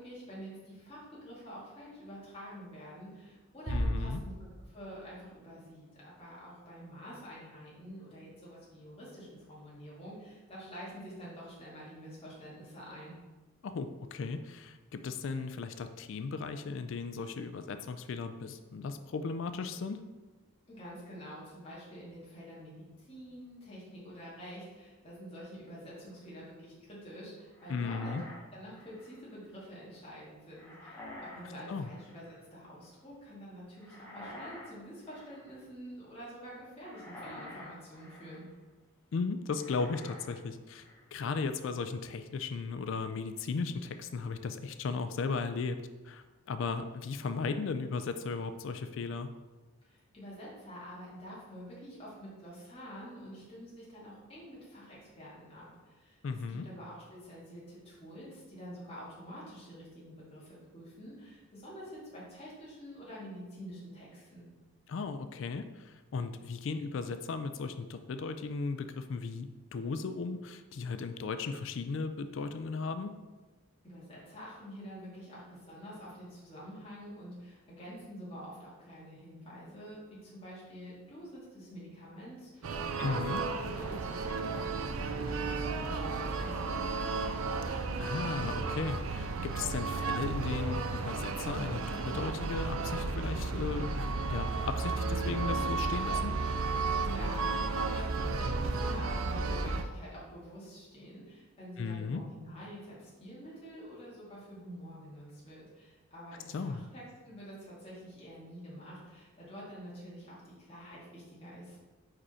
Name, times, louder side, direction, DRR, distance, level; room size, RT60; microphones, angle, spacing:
voice 1, 0.0-13.2 20.7-28.1 28.5-38.4 49.8-56.2 56.5-64.5 73.8-87.0 97.0-111.8, equal, 25° left, -7 dB, 2.0 m, -47 dB
voice 2, 3.7-4.2 13.6-20.0 27.7-28.2 31.7-31.9 39.1-40.9 41.1-45.8 46.0-49.3 56.2-56.7 64.9-73.1 83.0-83.4 87.7-96.3 101.8-102.2 106.5-106.8, left 4 dB, 65° left, 10 dB, 0.3 m, -36 dB
sound 1, 3.7-5.1, equal, 35° right, 0.8 m, -35 dB
sound 2, 27.6-29.2 30.5-31.5 31.8-32.3 33.8-34.8 35.0-35.6 36.8-38.5 39.6-40.4 40.7-41.2, left 1 dB, 10° left, 0.8 m, -49 dB
sound 3, 82.6-99.8, right 3 dB, 80° right, 0.5 m, -33 dB
4.8 x 4.8 x 4.3 m, 1.2 s
head